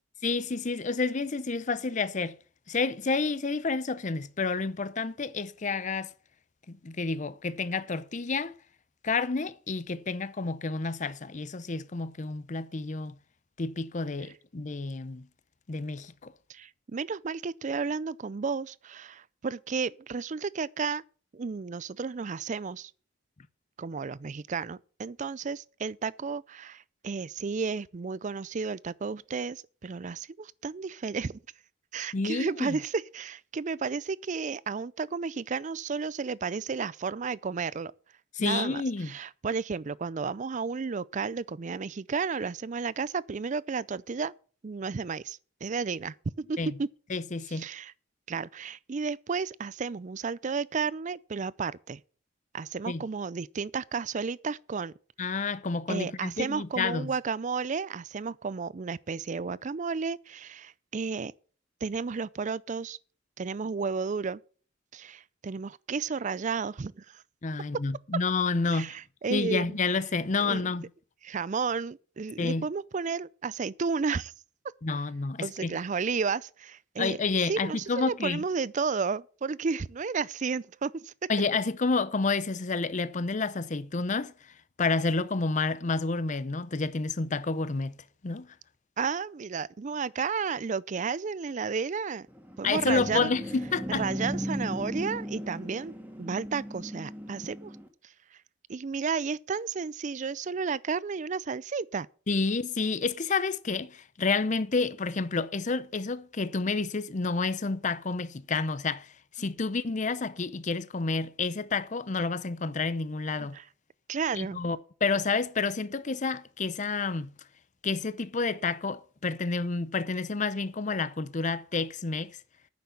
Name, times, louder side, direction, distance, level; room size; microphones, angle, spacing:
voice 1, 0.2-2.4 2.7-6.1 6.7-8.5 9.0-13.2 13.6-15.3 15.7-16.3 32.1-32.8 38.3-39.2 46.6-46.8 47.1-47.7 52.9-53.0 55.2-57.1 67.4-69.0 69.3-70.9 72.4-72.7 74.8-75.7 77.0-78.4 81.3-88.0 88.2-88.5 92.6-94.1 102.3-113.6 114.3-117.3 117.8-122.3, left 4 dB, 40° left, 0.6 m, -30 dB
voice 2, 16.5-21.0 21.3-22.9 23.8-31.4 31.9-37.9 38.4-38.8 39.1-44.3 44.6-46.9 47.5-47.9 48.3-52.0 52.5-54.9 55.9-61.3 61.8-63.0 63.4-64.4 64.9-67.2 68.7-69.7 70.4-70.6 71.2-74.3 75.4-77.2 77.5-81.1 89.0-92.3 92.6-93.3 93.9-95.9 96.2-97.7 98.0-98.1 98.7-102.1 113.5-113.6 114.1-114.6, right 5 dB, 40° right, 0.4 m, -32 dB
sound 1, 92.3-97.9, equal, 10° right, 1.9 m, -36 dB
9.4 x 6.8 x 8.4 m
head